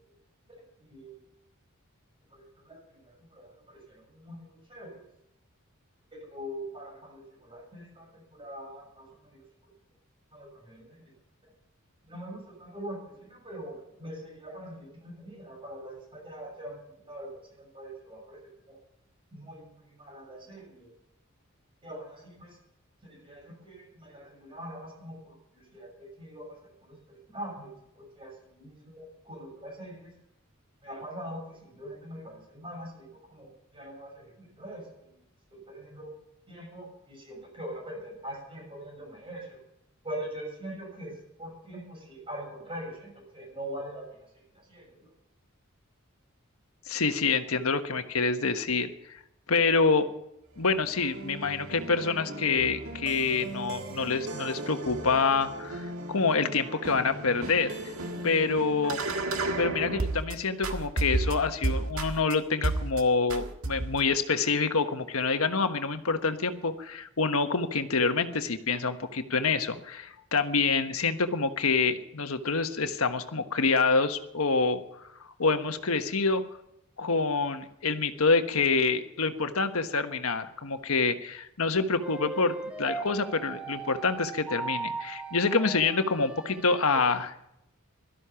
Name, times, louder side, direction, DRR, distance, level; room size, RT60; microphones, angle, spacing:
voice 1, 0.8-1.2 2.3-5.0 6.1-9.4 10.3-11.0 12.1-16.8 17.1-18.4 18.7-18.8 19.3-20.9 21.8-22.6 23.2-30.1 30.8-35.1 35.5-36.1 36.5-39.6 40.0-41.1 41.4-44.0 44.5-44.9, right 1 dB, 25° right, 1 dB, 6.5 m, -43 dB
voice 2, 46.9-48.9 49.5-50.0 50.6-57.7 58.2-59.0 59.6-74.8 75.4-76.4 77.0-87.3, left 4 dB, 90° left, 8 dB, 1.3 m, -27 dB
sound 1, 50.6-60.3 60.6-62.3 62.6-63.0 63.3-64.1, right 2 dB, 85° right, 1.8 m, -34 dB
sound 2, 82.0-87.2, right 3 dB, 5° right, 1.0 m, -38 dB
17.5 x 13.0 x 5.8 m, 0.83 s
head